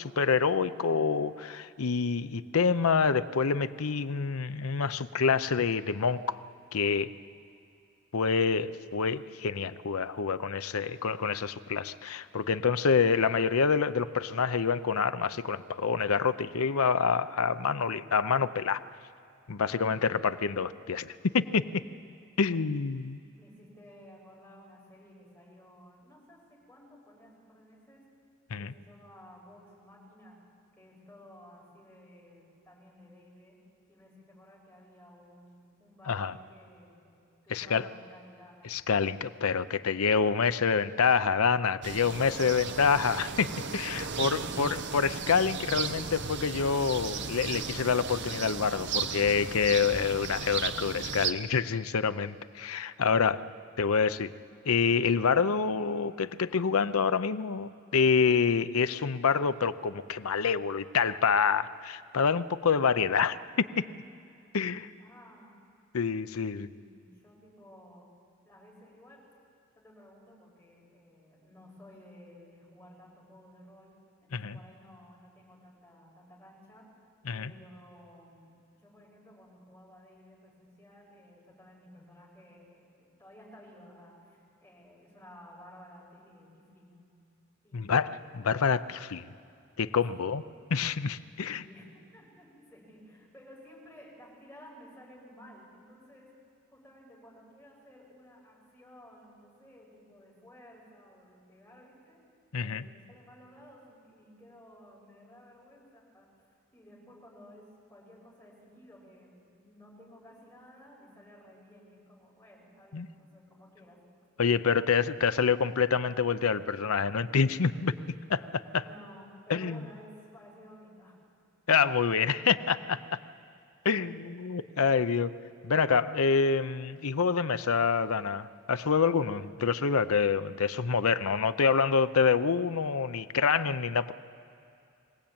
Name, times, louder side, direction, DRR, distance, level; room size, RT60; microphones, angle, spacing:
voice 1, 0.0-6.4 6.7-7.1 8.1-18.8 19.5-21.8 22.4-23.2 28.5-28.7 36.1-36.3 37.5-37.9 38.6-43.5 43.7-53.4 53.8-54.3 54.7-63.7 64.5-64.9 65.9-66.7 74.3-74.6 77.3-77.5 87.7-89.3 89.8-90.4 90.7-91.6 102.5-102.8 112.9-113.1 114.4-118.8 119.5-119.8 121.7-123.2 123.8-125.3 125.6-134.1, left 5 dB, 85° left, 13 dB, 0.7 m, -27 dB
voice 2, 23.4-28.1 28.6-30.4 30.8-33.6 33.9-37.1 37.4-38.7 42.3-42.7 65.0-65.5 66.3-68.1 68.4-69.2 69.7-73.9 74.2-76.9 77.3-78.5 78.7-87.0 87.6-88.3 90.1-90.3 91.4-96.3 96.7-102.2 102.5-114.0 118.8-121.2, equal, 10° left, -4 dB, 6.5 m, -54 dB
sound 1, 41.8-51.3, right 5 dB, 55° right, 1.0 m, -35 dB
23.0 x 17.0 x 8.8 m, 2.6 s
head